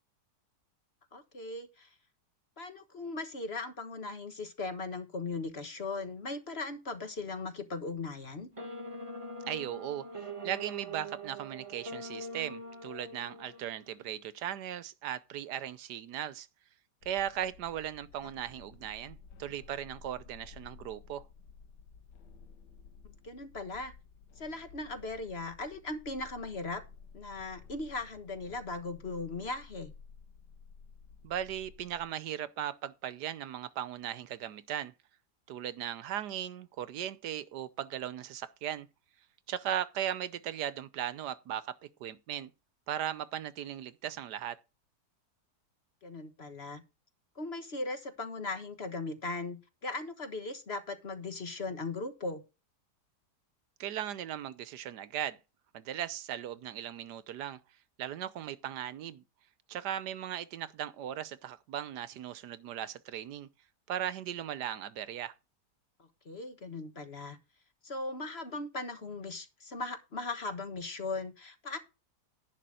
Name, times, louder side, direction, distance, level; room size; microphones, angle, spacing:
voice 1, 1.1-1.9 2.6-8.5 18.2-18.3 23.2-23.9 24.4-26.8 27.1-29.9 46.0-46.8 47.3-52.4 66.2-67.4 67.8-71.8, left 3 dB, 40° left, 1.4 m, -38 dB
sound 1, 8.5-14.1, right 1 dB, 20° right, 1.2 m, -43 dB
voice 2, 9.5-16.5 17.0-21.2 31.2-34.9 35.5-38.9 39.5-42.5 42.9-44.6 53.8-55.4 55.7-57.6 58.0-59.2 59.7-63.5 63.9-65.3, right 10 dB, 75° right, 1.3 m, -37 dB
sound 2, 17.0-32.1, left 5 dB, 85° left, 1.6 m, -54 dB
11.0 x 4.2 x 7.6 m
omnidirectional pair, 1.8 m